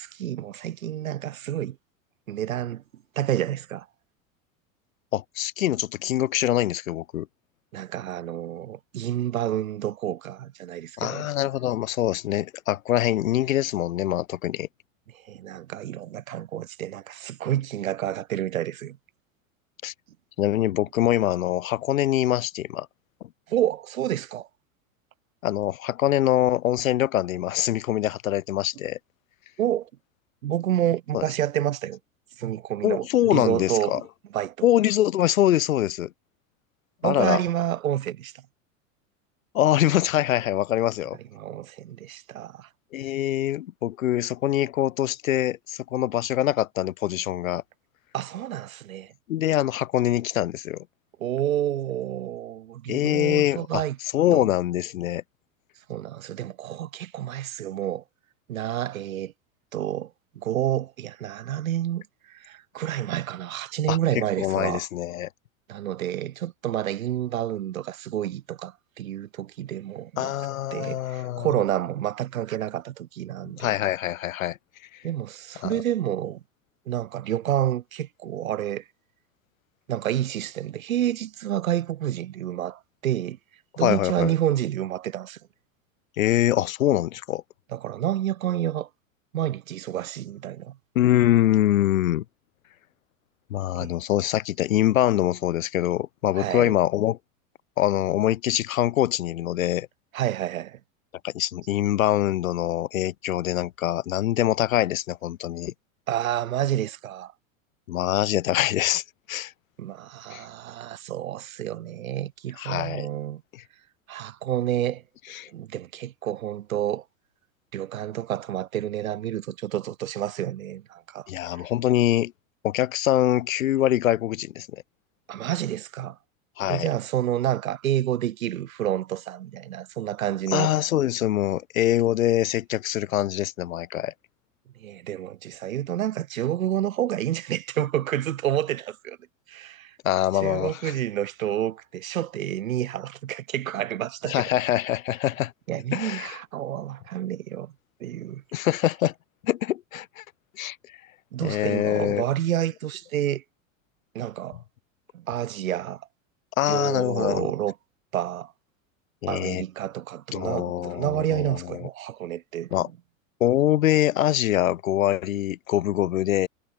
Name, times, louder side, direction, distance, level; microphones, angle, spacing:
voice 1, 0.0-1.8 2.3-2.8 3.2-3.9 7.7-11.3 15.1-19.0 23.5-24.5 29.6-29.9 30.4-32.0 32.4-34.0 34.3-34.7 37.0-38.4 41.3-42.7 48.1-49.1 51.2-54.0 54.3-54.5 55.9-58.0 58.5-59.3 59.7-64.9 65.7-70.3 70.7-73.8 75.0-76.4 76.9-78.8 79.9-83.4 83.8-85.4 87.7-88.9 89.3-90.8 93.7-93.9 96.4-96.7 100.1-100.8 106.1-107.3 109.8-113.4 114.1-115.0 115.5-117.0 117.7-121.6 125.3-126.2 126.7-130.7 134.8-139.2 139.5-140.0 140.3-144.5 145.7-147.7 148.0-148.4 151.3-153.4 154.1-154.6 155.1-156.1 156.7-157.7 158.1-158.5 159.3-162.7, right 12 dB, 90° right, 5.5 m, -29 dB
voice 2, 5.1-7.3 11.0-14.7 19.8-19.9 20.4-22.9 25.4-29.0 31.1-31.2 32.8-34.0 34.6-36.1 37.0-37.4 39.5-41.2 42.9-47.6 49.3-50.9 52.9-53.8 54.1-55.2 63.9-64.0 64.4-65.3 70.2-71.5 73.6-74.6 75.6-75.7 83.8-84.3 86.2-87.4 91.0-92.2 93.5-97.2 97.8-99.9 101.2-105.7 107.9-109.0 109.3-109.5 110.3-110.5 112.6-113.1 115.3-115.5 121.3-122.3 122.6-124.8 126.6-126.9 130.5-134.1 140.0-140.9 144.3-145.5 145.9-146.4 148.5-149.1 149.4-150.2 150.6-150.8 151.4-152.2 156.6-157.5 159.2-159.6 160.3-161.9 162.7-162.9 163.4-166.5, left 13 dB, 85° left, 2.3 m, -24 dB
hypercardioid pair, 110°, 40 cm